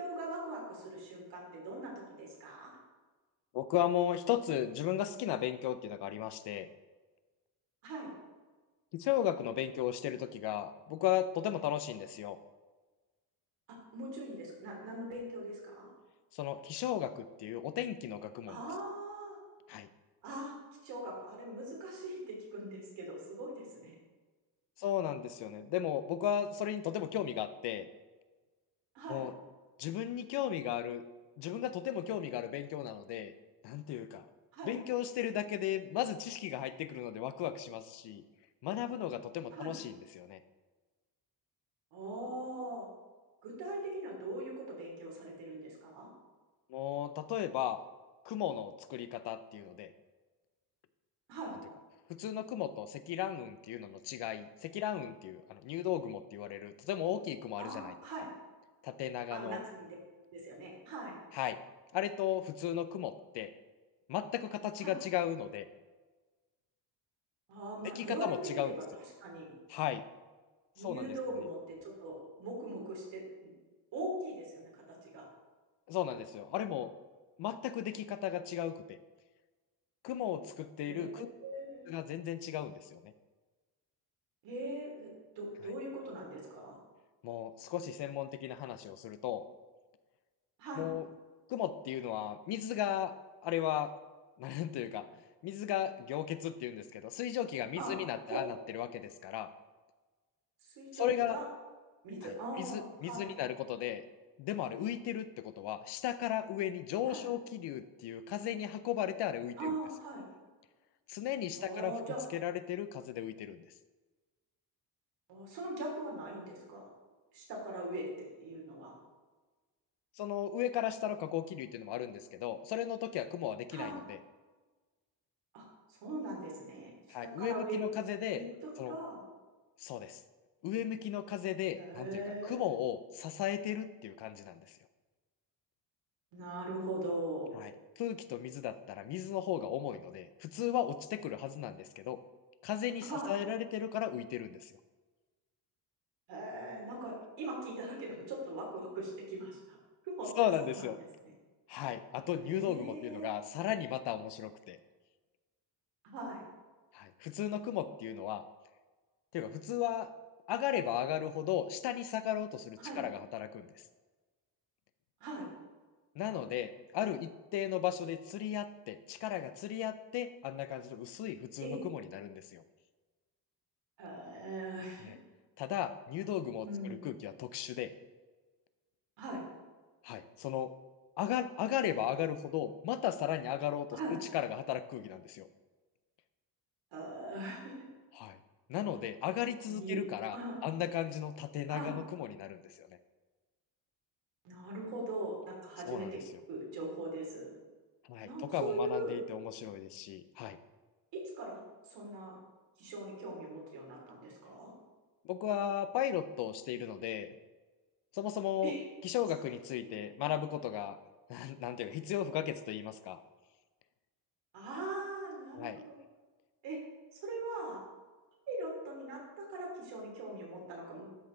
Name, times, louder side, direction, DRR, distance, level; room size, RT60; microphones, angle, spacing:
voice 1, 0.0-1.9 2.2-2.7 7.8-8.1 13.7-15.9 18.5-19.4 20.2-20.5 20.8-23.9 28.9-29.3 34.5-34.8 39.5-39.8 41.9-42.8 43.4-46.1 51.3-51.6 57.6-58.3 59.3-59.9 60.3-61.2 64.8-65.0 67.5-68.7 69.2-69.5 70.8-73.2 73.9-75.3 80.8-81.9 84.4-85.1 85.3-86.7 90.6-90.9 97.8-98.0 98.2-98.4 100.6-101.4 102.0-103.3 107.1-107.2 109.6-110.2 111.6-112.2 115.3-116.8 117.3-119.0 123.7-124.0 125.5-126.9 127.2-127.9 128.3-129.2 131.7-132.6 136.3-137.6 143.1-143.3 146.3-149.8 150.0-150.3 150.6-150.8 151.2-151.3 152.4-153.3 156.0-156.4 162.8-163.0 165.2-165.5 171.6-171.8 174.0-175.1 176.6-177.0 179.2-179.4 183.9-184.2 186.9-187.8 189.7-190.0 190.3-190.6 191.7-191.9 194.4-196.2 196.5-197.6 198.2-199.2 201.1-201.6 201.9-202.4 202.8-204.7 208.6-208.8 214.5-216.0 216.6-216.8 217.2-217.8 218.5-221.1, right 1 dB, 90° right, -2 dB, 3.2 m, -41 dB
voice 2, 3.5-6.7 8.9-12.4 16.3-18.6 19.7-19.9 24.8-27.9 29.1-29.3 29.8-31.0 31.4-33.3 33.6-34.3 34.6-38.2 38.6-40.4 46.7-47.8 48.2-49.9 52.1-57.9 58.8-59.6 61.3-61.6 61.9-63.5 64.1-65.7 67.9-68.7 69.7-70.0 70.8-71.2 75.9-76.9 77.4-78.8 80.0-81.3 81.9-83.1 87.2-89.4 90.7-91.1 91.5-93.1 93.4-93.9 94.4-95.1 95.4-99.5 100.9-101.4 102.2-104.0 104.4-109.8 111.1-111.9 112.3-113.7 120.2-124.2 127.1-128.4 128.8-129.0 129.8-130.2 130.6-134.7 137.5-142.2 142.6-144.7 150.4-151.0 151.7-154.8 156.9-158.5 159.3-160.1 160.5-163.7 166.2-172.6 175.0-175.1 175.6-177.9 180.0-180.7 181.2-185.5 188.2-188.4 188.7-192.9 195.9-196.1 198.1-200.6 205.2-207.3 208.1-208.7 209.0-211.0 211.3-213.2 215.5-215.8, left 11 dB, 70° left, 13 dB, 0.7 m, -36 dB
12.5 x 5.4 x 3.9 m, 1.3 s
cardioid pair, 115°, 42 cm